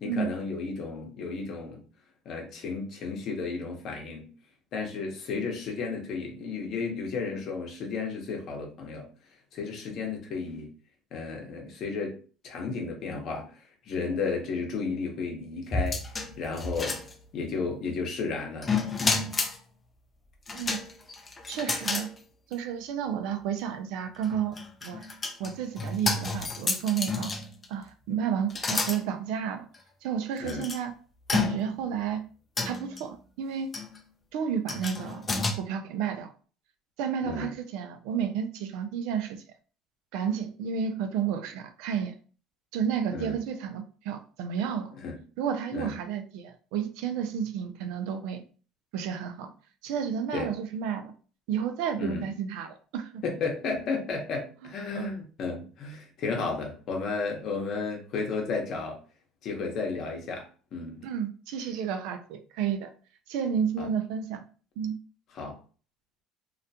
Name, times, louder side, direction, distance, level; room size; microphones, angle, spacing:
voice 1, 0.0-1.8 2.2-4.3 4.7-9.0 9.5-10.7 11.1-12.2 12.4-13.5 13.9-16.0 16.4-17.0 17.3-18.7 19.0-19.3 30.4-30.7 37.2-37.5 43.1-43.4 45.0-45.2 45.7-45.9 50.3-50.5 52.0-52.2 53.2-59.0 59.4-61.0 63.8-63.9 65.3-65.6, left 4 dB, 60° left, 0.8 m, -33 dB
sound 1, 15.7-17.5 18.6-19.6 20.5-22.1 22.5-22.6 24.2-27.7 28.5-29.0 29.7-29.8 30.5-30.8 31.3-31.9 32.6-33.0 33.7-34.0 34.7-35.5, left 4 dB, 30° left, 0.5 m, -30 dB
voice 2, 21.5-22.1 22.5-25.0 25.4-27.3 27.7-29.7 30.0-30.9 31.3-32.2 32.6-33.7 34.3-36.3 37.0-39.4 40.1-42.1 42.7-44.9 45.4-48.4 48.9-49.5 49.8-51.1 51.5-53.2 54.9-55.1 61.0-62.9 63.3-64.4 64.8-65.0, right 8 dB, 80° right, 0.4 m, -31 dB
2.3 x 2.2 x 2.7 m
supercardioid pair, 90°, 0 cm